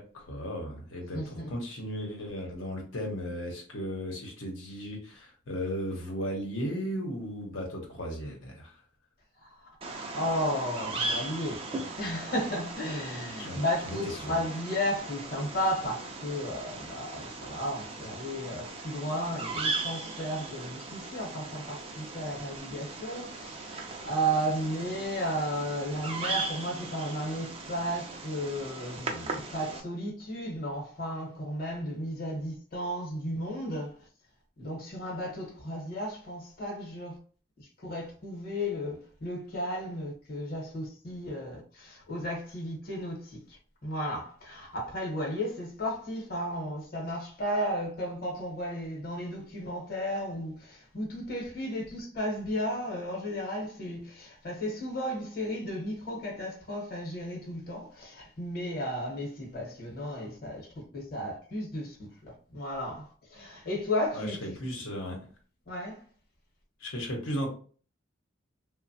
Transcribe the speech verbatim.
D'accord. Et ben pour continuer euh, dans le thème, euh, est-ce que si je te dis euh, voilier ou bateau de croisière? Oh, voilier. Bateau Bonne de question. croisière, c'est sympa parce que euh, bah, voilà, on peut aller euh, plus loin et sans faire de difficultés, enfin sans participer à la navigation. Euh, mais euh, la mer, pour moi, c'est quand même un espace, euh, pas de solitude, mais enfin quand même de mise à distance du monde. Donc sur un bateau de croisière, je pense pas que je, je pourrais trouver le, le calme que j'associe euh, aux activités nautiques. Voilà. Après, le voilier, c'est sportif, hein. On- ça marche pas euh, comme quand on voit les- dans les documentaires où, où tout est fluide et tout se passe bien. Euh, en général, c'est enfin, c'est souvent une série de micro-catastrophes à gérer tout le temps. Mais, euh, mais c'est passionnant et ça, je trouve que ça a plus de souffle. Voilà. Et toi, Ouais, je tu, serais tu... plus, euh, ouais. Ouais. je serais, je serais plus en-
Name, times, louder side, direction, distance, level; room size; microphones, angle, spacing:
voice 1, 0.0-8.8 13.4-14.0 14.2-14.4 64.1-65.3 66.8-67.5, equal, 80° left, 0.8 m, -36 dB
voice 2, 1.1-1.5 9.4-9.8 10.1-11.6 12.0-34.1 34.6-37.2 37.6-64.6 65.7-66.0, equal, 50° left, 0.9 m, -34 dB
Bird vocalization bird call bird song, 9.8-29.8, right 3 dB, 30° right, 0.4 m, -38 dB
3.0 x 2.1 x 2.6 m
head